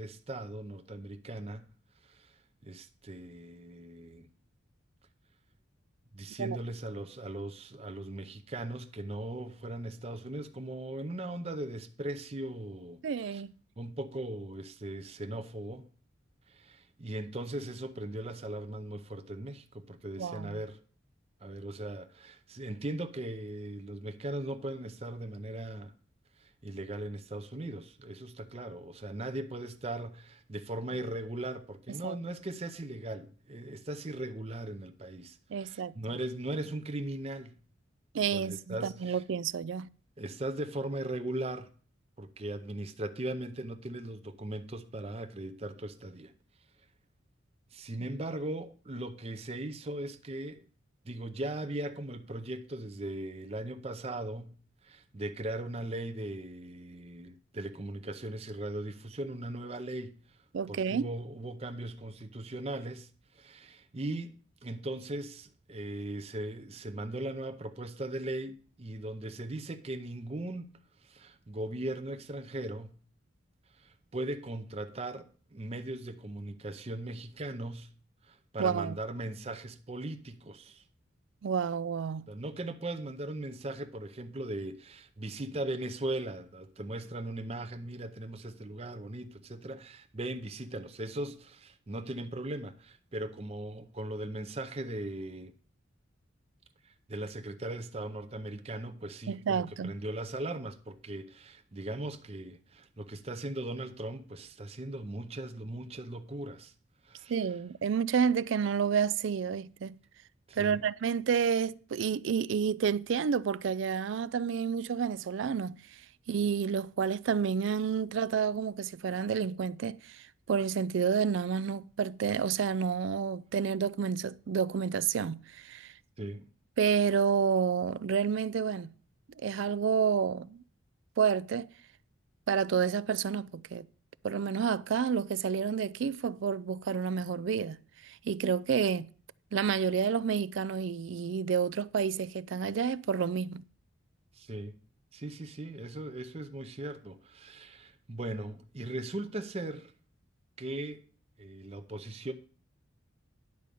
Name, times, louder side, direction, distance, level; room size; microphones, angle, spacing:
voice 1, 0.0-1.7 2.0-2.4 2.6-4.3 6.1-13.0 13.3-13.4 13.8-15.9 16.5-20.8 21.4-25.9 26.4-37.6 38.3-39.2 40.2-41.7 42.2-46.3 47.7-50.6 51.0-60.2 60.7-64.3 64.6-73.0 73.8-77.9 78.2-80.8 82.3-95.5 96.8-106.7 107.0-107.5 110.5-110.8 126.2-126.5 144.3-144.7 145.1-149.9 150.6-151.0 151.4-152.3, right 1 dB, 30° right, 0.6 m, -39 dB
voice 2, 13.0-13.5 20.2-20.6 32.0-32.2 35.5-35.9 38.1-39.9 60.5-61.1 78.6-79.0 81.4-82.3 99.3-100.0 107.3-110.0 110.5-116.0 116.3-125.9 126.8-128.9 129.4-130.6 131.2-131.7 132.5-133.9 134.2-139.1 139.5-143.6, right 7 dB, 70° right, 0.4 m, -30 dB
10.5 x 4.9 x 6.8 m
head